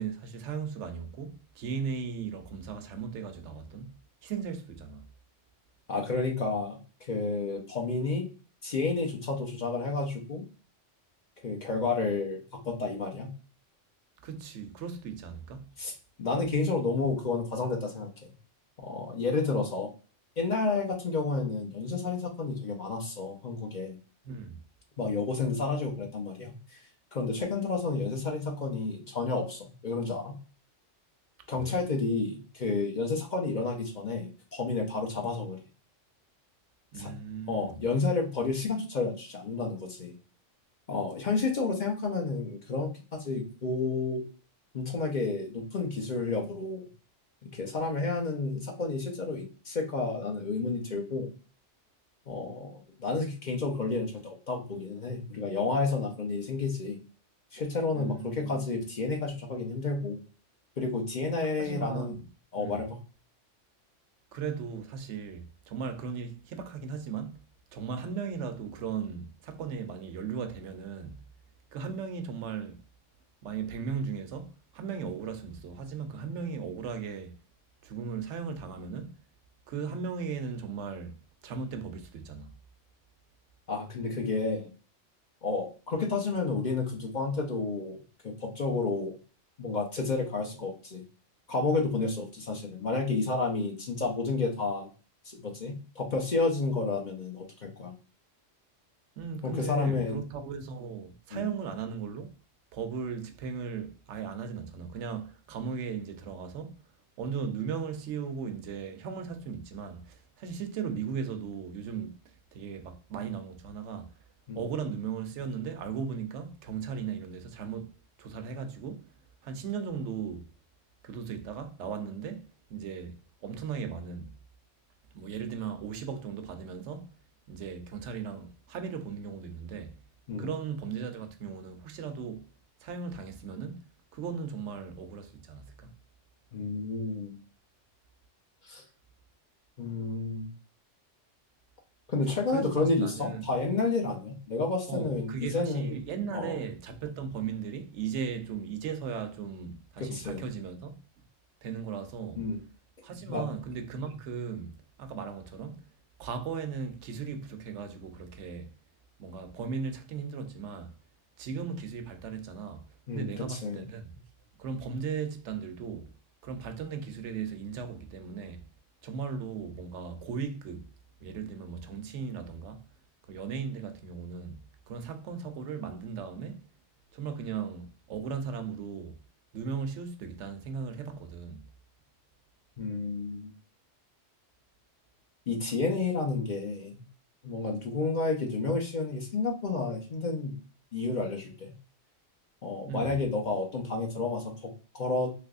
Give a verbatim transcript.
사실 사형수가 아니었고 디엔에이 이런 검사가 잘못돼가지고 나왔던 희생자일 수도 있잖아. 아, 그러니까 그 범인이 디엔에이조차도 조작을 해가지고 그 결과를 바꿨다 이 말이야. 그치, 그럴 수도 있지 않을까? 나는 개인적으로 너무 그건 과장됐다 생각해. 어, 예를 들어서 옛날 같은 경우에는 연쇄살인 사건이 되게 많았어, 한국에. 음, 막 여고생들 사라지고 그랬단 말이야. 그런데 최근 들어서는 연쇄살인 사건이 전혀 없어. 왜 그런지 알아? 경찰들이 그 연쇄 사건이 일어나기 전에 그 범인을 바로 잡아서 그래. 사- 어, 음, 연쇄를 벌일 시간조차 주지 않는다는 거지. 어, 현실적으로 생각하면은 그렇게까지 고 엄청나게 높은 기술력으로 이렇게 사람을 해야 하는 사건이 실제로 있을까라는 의문이 들고, 어, 나는 개인적으로 그럴 일은 절대 없다고 보기는 해. 우리가 영화에서나 그런 일이 생기지. 실제로는 막 음. 그렇게까지 디엔에이까지 조작하기는 힘들고, 그리고 디엔에이라는, 하지만 어, 음, 말해봐. 그래도 사실 정말 그런 일이 희박하긴 하지만 정말 한 명이라도 그런 사건에 많이 연루가 되면은 그 한 명이 정말 만약에 백 명 중에서 한 명이 억울할 수는 있어. 하지만 그 한 명이 억울하게 죽음을 사형을 당하면은 그 한 명에게는 정말 잘못된 법일 수도 있잖아. 아, 근데 그게, 어, 그렇게 따지면 우리는 그 누구한테도 그 법적으로 뭔가 제재를 가할 수가 없지. 감옥에도 보낼 수 없지, 사실은. 만약에 이 사람이 진짜 모든 게 다, 뭐지? 덮여 씌워진 거라면은 어떡할 거야? 음, 그럼 그 근데 사람의, 그렇다고 해서 음, 사형을 안 하는 걸로 법을 집행을 아예 안 하진 않잖아. 그냥 감옥에 이제 들어가서 어느 정도 누명을 씌우고 이제 형을 살 수는 있지만 사실 실제로 미국에서도 요즘 되게 막 많이 나오는 것 중 하나가 음, 억울한 누명을 씌웠는데 알고 보니까 경찰이나 이런 데서 잘못 조사를 해가지고 한 십 년 정도 교도소에 있다가 나왔는데 이제 엄청나게 많은 뭐 예를 들면 오십억 정도 받으면서 이제 경찰이랑 합의를 보는 경우도 있는데 음. 그런 범죄자들 같은 경우는 혹시라도 사형을 당했으면은 그거는 정말 억울할 수 있지 않았을까? 음, 음. 근데 최근에도 그래서 그런 사실 일이 있어? 나는 다 옛날 일 아니야? 내가 봤을 어 때는 그게 이제는, 사실 어, 옛날에 잡혔던 범인들이 이제 좀 이제서야 좀 다시 그치. 밝혀지면서 되는 거라서 음, 나, 하지만 근데 그만큼 아까 말한 것처럼 과거에는 기술이 부족해가지고 그렇게 뭔가 범인을 찾긴 힘들었지만 지금은 기술이 발달했잖아. 근데 음, 내가 봤을 그치. 때는 그런 범죄 집단들도 그런 발전된 기술에 대해서 인지하고 있기 때문에 정말로 뭔가 고위급 예를 들면 뭐 정치인이라던가 그 연예인들 같은 경우는 그런 사건 사고를 만든 다음에 정말 그냥 억울한 사람으로 누명을 씌울 수도 있다는 생각을 해봤거든. 음, 이 디엔에이라는 게 뭔가 누군가에게 누명을 씌우는 게 생각보다 힘든 이유를 알려줄게. 어, 만약에 음, 너가 어떤 방에 들어가서 거, 걸어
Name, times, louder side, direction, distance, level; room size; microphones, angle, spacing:
voice 1, 0.0-4.0 4.2-5.0 14.2-15.7 24.2-24.6 31.5-31.8 36.9-37.7 57.9-58.7 61.6-62.3 62.6-62.8 64.3-67.3 67.7-71.2 71.7-72.8 73.4-77.3 77.8-79.1 79.7-81.2 81.4-82.5 99.2-102.3 102.7-106.8 107.2-112.2 112.5-114.1 114.5-117.9 118.2-119.1 119.4-120.5 121.0-124.3 125.1-127.1 127.5-130.0 130.4-132.5 132.8-133.8 134.1-135.9 142.5-143.5 144.9-151.0 151.6-152.4 153.0-154.7 155.0-155.8 156.2-158.7 159.2-160.9 161.4-162.9 163.1-164.1 164.6-166.1 166.4-168.6 169.0-170.9 171.2-172.8 173.3-176.6 177.1-179.2 179.5-181.6 192.9-193.1, right 6 dB, 75° right, 0.9 m, -37 dB
voice 2, 5.9-8.3 8.6-10.4 11.4-13.3 15.8-15.9 16.2-18.1 18.8-19.9 20.4-23.9 25.0-26.8 27.1-30.4 31.5-35.6 36.9-37.2 37.5-40.1 40.9-44.2 44.7-46.9 47.4-51.3 52.3-57.0 57.5-60.2 60.8-62.1 62.5-63.0 83.7-84.7 85.4-88.0 88.2-89.2 89.6-91.0 91.5-94.9 95.2-97.9 99.4-100.2 101.3-101.5 114.5-114.7 130.3-130.5 136.5-137.4 138.6-138.8 139.8-140.5 142.1-145.9 146.3-146.5 150.0-150.4 152.4-152.6 153.3-153.4 163.1-163.8 182.8-183.5 185.5-187.0 187.4-190.6 190.9-191.7 192.6-195.3, left 3 dB, 45° left, 0.8 m, -31 dB
3.4 x 3.0 x 2.4 m
omnidirectional pair, 1.3 m